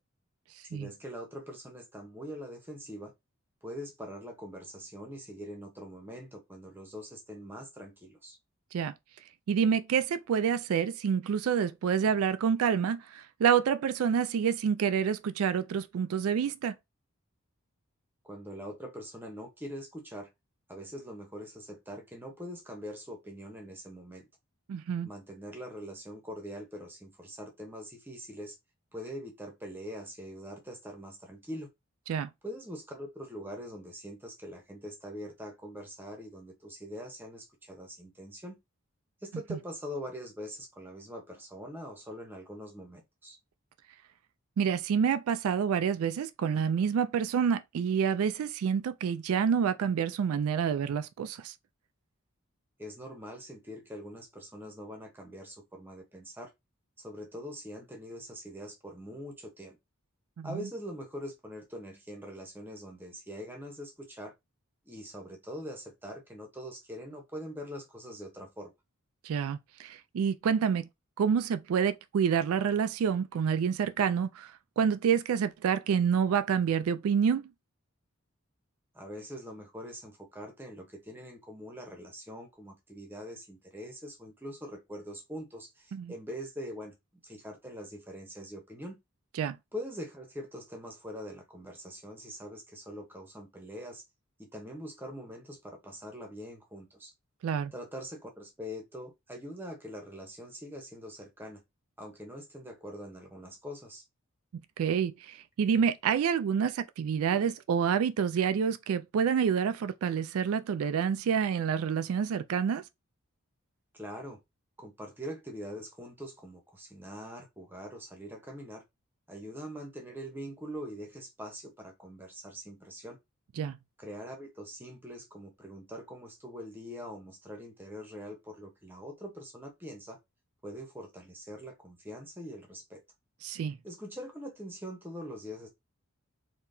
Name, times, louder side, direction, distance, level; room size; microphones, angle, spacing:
voice 1, 0.6-3.1 3.6-8.4 18.2-20.3 20.7-24.3 25.0-28.6 28.9-31.7 32.4-38.6 39.2-43.4 52.8-56.5 57.0-59.8 60.4-64.3 64.9-68.7 78.9-86.9 87.2-89.0 89.7-94.0 94.4-97.1 97.7-101.6 102.0-104.0 113.9-114.4 114.8-118.8 119.3-123.2 124.0-130.2 130.6-133.0 133.8-135.7, equal, 10° right, 0.9 m, -43 dB
voice 2, 9.5-16.8 24.7-25.1 32.1-32.3 39.5-39.6 44.6-51.5 60.4-60.6 69.2-70.9 71.2-77.5 85.9-86.1 89.4-89.6 97.4-97.7 104.8-112.8 123.6-123.8 133.4-133.8, right 7 dB, 80° right, 0.3 m, -28 dB
3.8 x 2.8 x 2.7 m
head